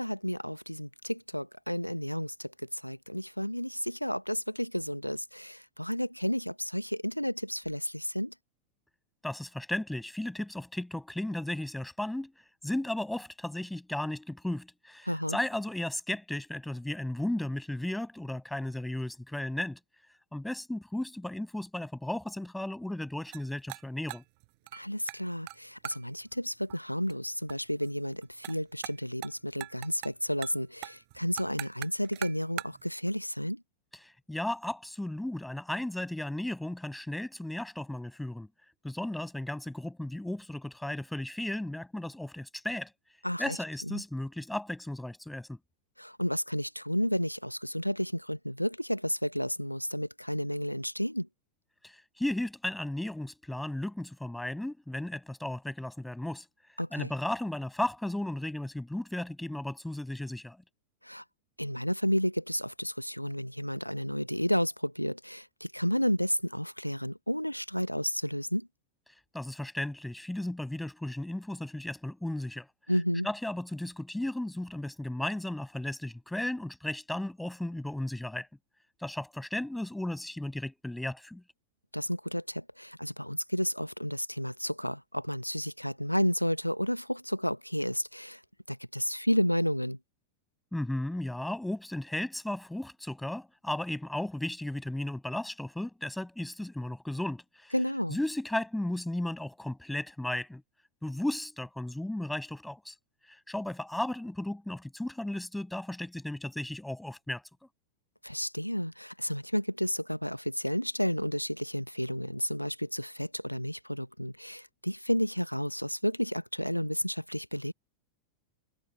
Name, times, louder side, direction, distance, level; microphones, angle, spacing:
voice 1, 0.0-8.3 15.0-15.4 24.7-33.6 43.2-43.6 43.9-44.0 46.0-51.3 56.8-57.1 61.0-61.2 61.6-68.7 72.9-73.3 81.9-88.4 88.7-90.0 97.7-98.2 108.2-117.7, equal, 90° left, 1.4 m, -31 dB
voice 2, 9.2-12.3 12.6-19.8 20.3-24.2 34.3-38.5 38.8-42.9 43.4-45.6 51.8-56.5 56.9-60.6 69.3-72.7 73.2-78.5 79.0-81.4 90.7-97.8 98.1-100.6 101.0-102.9 103.3-107.4, left 1 dB, 5° left, 7.5 m, -35 dB
sound 1, 23.3-23.4 23.7-23.8 24.1-25.2 25.5-25.6 25.8-26.0 26.3-26.4 26.7-26.8 27.1-27.2 27.5-27.6 27.8-27.9 28.2-28.6 28.8-28.9 29.2-29.3 29.6-30.1 30.4-30.5 30.8-32.8, right 40 dB or more, 45° right, 5.8 m, -40 dB
figure-of-eight pair, 90°, 0 cm